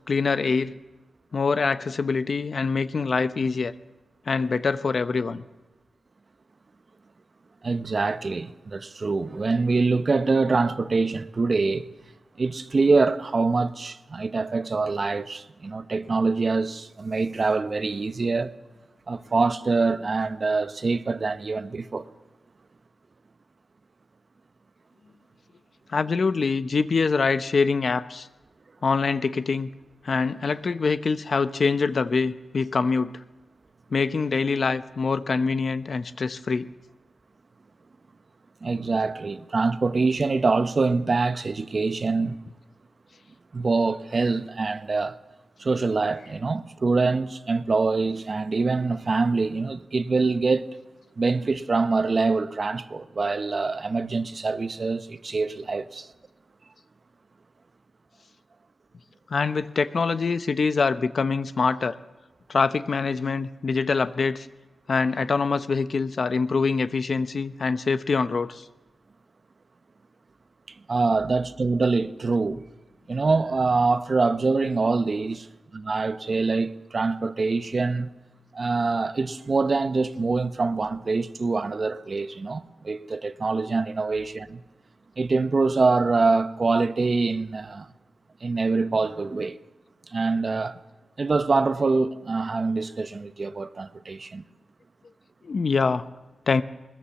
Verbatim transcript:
cleaner air, more accessibility, and making life easier and better for everyone. Exactly, that's true. When we look at uh, transportation today, it's clear how much it affects our lives. You know, technology has made travel very easier, uh, faster, and uh, safer than even before. Absolutely, G P S ride sharing apps, online ticketing, and electric vehicles have changed the way we commute, making daily life more convenient and stress free. Exactly. Transportation, it also impacts education, work, health, and uh, social life. You know, students, employees, and even family. You know, it will get benefits from a reliable transport, while uh, emergency services it saves lives. And with technology, cities are becoming smarter. Traffic management, digital updates, and autonomous vehicles are improving efficiency and safety on roads. Uh, that's totally true. You know, uh, after observing all these, I would say like transportation, uh, it's more than just moving from one place to another place. You know, with the technology and innovation, it improves our uh, quality in uh, in every possible way. And uh, it was wonderful uh, having discussion with you about transportation. Yeah, thank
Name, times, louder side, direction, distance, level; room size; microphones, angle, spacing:
voice 1, 0.1-0.8 1.3-3.7 4.3-5.4 25.9-28.3 28.8-29.7 30.0-33.2 33.9-36.7 59.3-62.0 62.5-64.5 64.9-68.6 95.4-96.0 96.5-96.6, left 4 dB, 55° left, 0.8 m, -24 dB
voice 2, 7.6-11.9 12.4-18.5 19.1-22.1 38.6-42.4 43.5-45.2 45.6-50.7 51.2-56.1 70.9-72.6 73.1-75.5 75.7-78.1 78.5-84.6 85.2-87.9 88.4-89.6 90.1-90.8 91.2-94.4, right 3 dB, 45° right, 0.9 m, -24 dB
21.0 x 20.0 x 7.2 m
wide cardioid pair, 95°, 0 cm